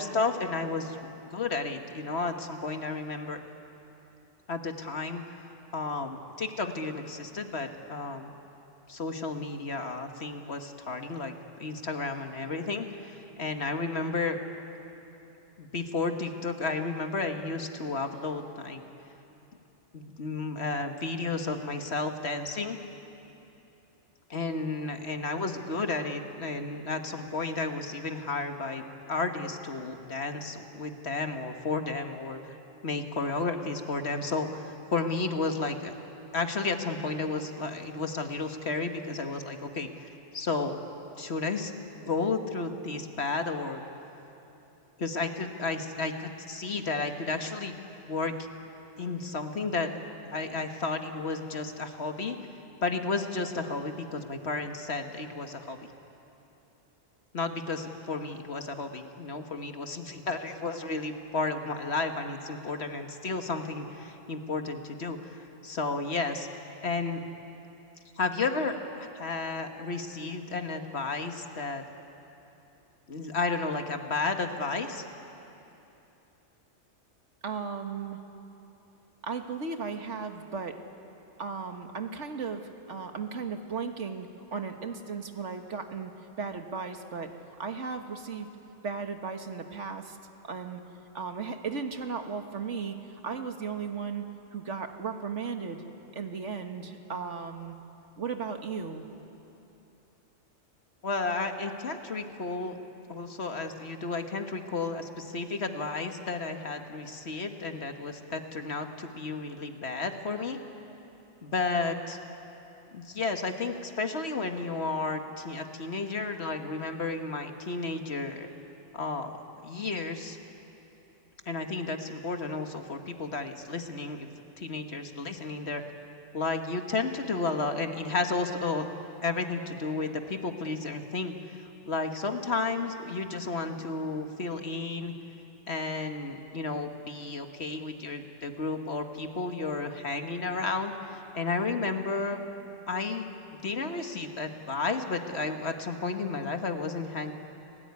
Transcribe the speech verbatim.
stuff, and I was good at it. You know, at some point I remember at the time, um, TikTok didn't exist, but um, social media thing was starting, like Instagram and everything. And I remember before TikTok, I remember I used to upload like uh, videos of myself dancing, and and I was good at it. And at some point, I was even hired by artists to dance with them or for them or make choreographies for them. So for me, it was like, actually at some point, it was uh, it was a little scary, because I was like, okay, so should I go through this path, or because I could I, I could see that I could actually work in something that I, I thought it was just a hobby, but it was just a hobby because my parents said it was a hobby. Not because for me it was a hobby, you know, for me it was something that it was really part of my life, and it's important, and still something important to do. So yes. And have you ever uh, received an advice that, I don't know, like a bad advice? Um, I believe I have, but um, I'm kind of uh, I'm kind of blanking on an instance when I've gotten bad advice. But I have received bad advice in the past, and um, it, it didn't turn out well for me. I was the only one who got reprimanded in the end. Um, what about you? Well, I, I can't recall, also as you do, I can't recall a specific advice that I had received and that was that turned out to be really bad for me. But yes, I think especially when you are te a teenager, like remembering my teenager uh, years, and I think that's important also for people that is listening, if teenagers listening there, like you tend to do a lot, and it has also everything to do with the people pleaser thing. Like sometimes you just want to fill in and, you know, be okay with your the group or people you're hanging around. And I remember I didn't receive advice, but I, at some point in my life I wasn't hang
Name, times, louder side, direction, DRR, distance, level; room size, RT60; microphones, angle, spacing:
voice 1, 0.0-3.4 4.5-5.5 5.7-8.3 8.9-14.4 15.6-18.8 19.9-22.8 24.3-32.6 32.8-35.9 36.3-40.8 41.2-43.8 45.0-47.8 48.1-48.5 49.0-49.9 50.3-52.4 52.8-55.8 57.3-66.5 66.8-67.2 68.2-71.8 73.1-75.1 101.0-102.8 103.1-110.6 111.4-112.2 112.9-118.5 118.9-119.3 119.6-120.4 121.5-124.3 124.6-125.8 126.3-128.9 129.2-135.1 135.7-142.4 142.9-143.3 143.6-147.3, left 3 dB, 60° left, 5 dB, 1.8 m, -32 dB
voice 2, 77.4-78.2 79.2-80.8 81.4-87.3 87.6-88.5 88.8-90.2 90.4-90.8 91.1-93.0 93.2-94.3 94.5-95.8 96.1-97.8 98.2-99.0, right 5 dB, 75° right, 6 dB, 1.8 m, -36 dB
30.0 x 18.5 x 9.7 m, 3.0 s
omnidirectional pair, 1.2 m